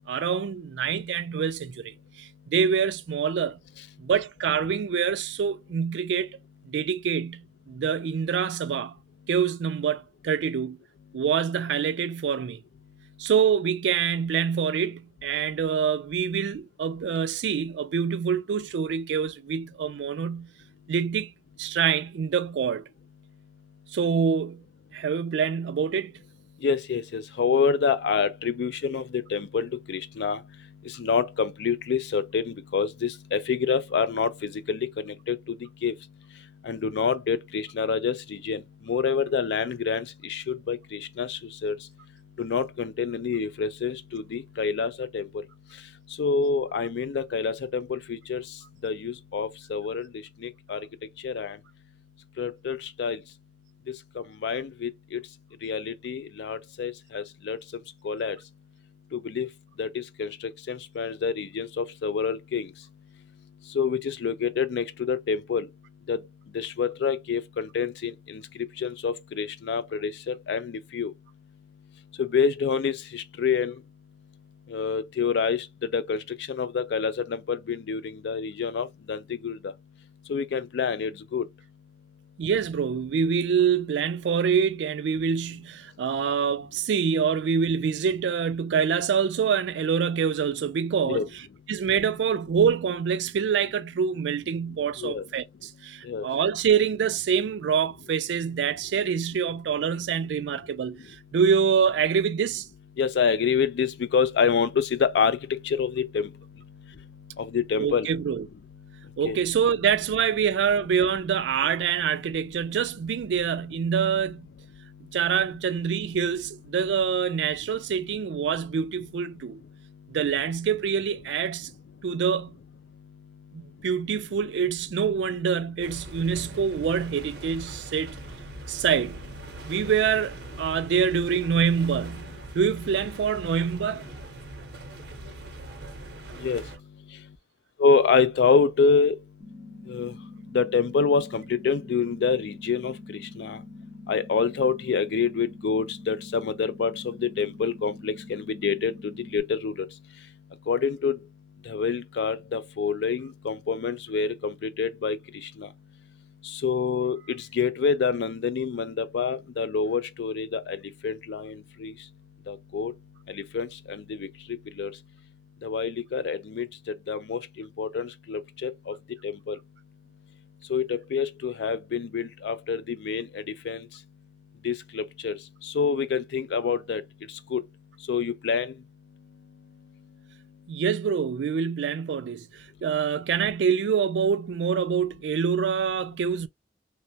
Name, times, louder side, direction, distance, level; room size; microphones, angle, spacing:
voice 1, 0.1-3.6 4.0-6.3 6.6-9.0 9.3-10.8 11.1-12.6 13.2-20.5 20.9-21.3 21.6-22.8 23.9-24.6 24.9-26.1 82.4-91.2 91.7-102.7 107.8-108.5 109.2-114.5 115.1-119.6 120.1-121.7 122.0-122.6 123.5-128.2 128.7-129.2 129.7-134.1 180.7-186.5, right 7 dB, 85° right, 0.3 m, -26 dB
voice 2, 26.6-30.4 31.0-34.8 35.1-35.4 35.8-35.9 36.7-38.6 38.9-41.7 42.4-45.2 46.2-48.4 48.8-50.0 50.4-50.8 51.2-51.6 52.4-53.2 54.2-55.2 55.6-57.6 58.0-58.4 59.1-59.5 59.8-60.3 60.7-62.7 63.7-65.7 66.1-66.2 66.5-68.4 68.8-71.1 72.2-73.7 74.7-75.6 75.9-76.2 76.5-79.6 80.3-81.4 91.1-91.2 95.0-95.2 96.1-96.3 103.0-105.4 105.6-106.3 107.4-108.1 109.3-109.4 136.4-136.6 137.8-139.2 139.9-140.1 140.5-142.9 143.4-143.6 144.1-148.9 149.3-149.9 150.7-151.1 151.7-155.2 155.6-155.7 156.6-157.2 157.5-160.8 161.0-161.5 161.8-161.9 162.5-162.9 163.5-164.3 164.8-164.9 165.6-166.7 167.1-167.4 167.8-168.9 169.2-169.6 170.7-173.3 173.7-173.8 174.6-175.3 175.7-177.0 177.5-177.6 178.1-178.7, left 6 dB, 70° left, 0.3 m, -26 dB
sound 1, 125.8-136.8, right 2 dB, 65° right, 0.7 m, -41 dB
sound 2, 139.4-149.4, left 2 dB, 10° right, 0.8 m, -45 dB
2.9 x 2.1 x 2.7 m
head